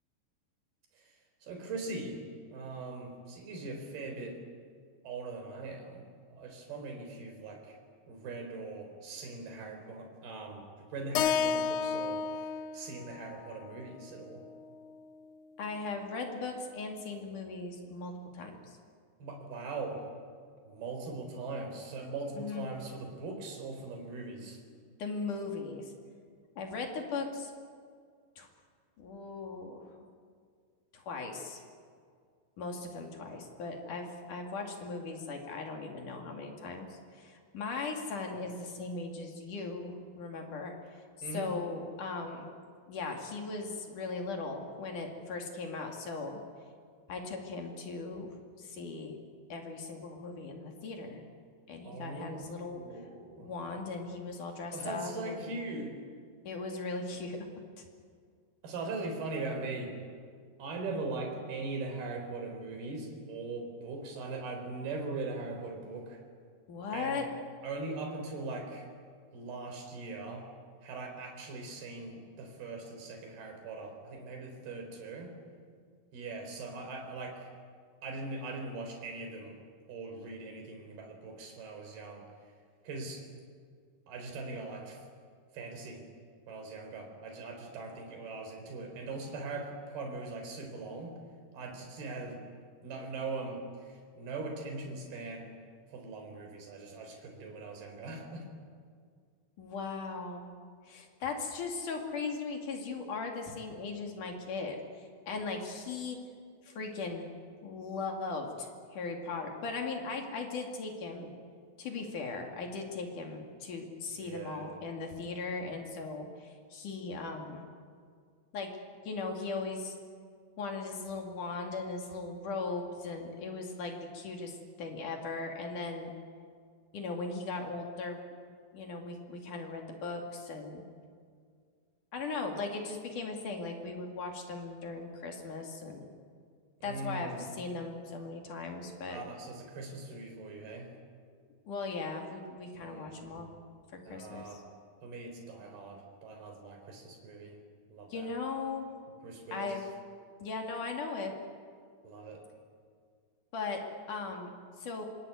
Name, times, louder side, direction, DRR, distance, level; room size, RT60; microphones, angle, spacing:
voice 1, 1.4-2.2 2.5-4.4 5.0-6.0 6.4-7.8 8.1-10.7 10.9-12.2 12.7-14.4 19.2-20.0 20.7-24.6 41.2-41.5 51.9-52.4 52.7-53.5 54.7-56.0 58.6-60.0 60.6-66.2 66.9-67.2 67.6-68.9 69.3-70.5 70.8-75.3 76.1-77.5 78.0-79.6 79.9-82.2 82.9-83.2 84.1-85.0 85.5-86.0 86.5-91.1 91.5-92.4 92.8-95.5 95.9-98.4 114.1-114.7 136.8-137.4 139.1-140.9 142.8-143.5 144.1-144.6 145.0-147.6 147.9-148.3 149.2-149.7 152.0-152.4, right 3 dB, 65° right, 4 dB, 5.6 m, -40 dB
Keyboard (musical), 11.1-15.4, left 7 dB, 80° left, 2.1 m, -34 dB
voice 2, 15.6-18.6 22.3-22.7 25.0-25.9 26.6-27.5 28.4-28.5 29.0-29.8 30.9-31.6 32.6-40.7 41.3-42.5 42.9-46.4 47.1-49.1 49.5-51.2 51.7-52.8 53.4-55.5 56.5-57.4 57.8-57.9 66.7-67.3 99.6-100.5 100.8-104.8 105.3-106.2 106.6-107.2 107.6-111.3 111.8-117.6 118.5-118.7 119.0-120.0 120.6-126.1 126.9-128.2 128.7-130.8 132.1-136.1 136.8-139.2 141.7-143.5 143.9-144.6 148.1-148.9 149.5-149.8 150.4-151.3 153.5-153.8 154.1-154.5 154.8-155.1, left 4 dB, 50° left, 2 dB, 3.9 m, -38 dB
25.5 x 21.0 x 9.4 m, 2.1 s
omnidirectional pair, 4.9 m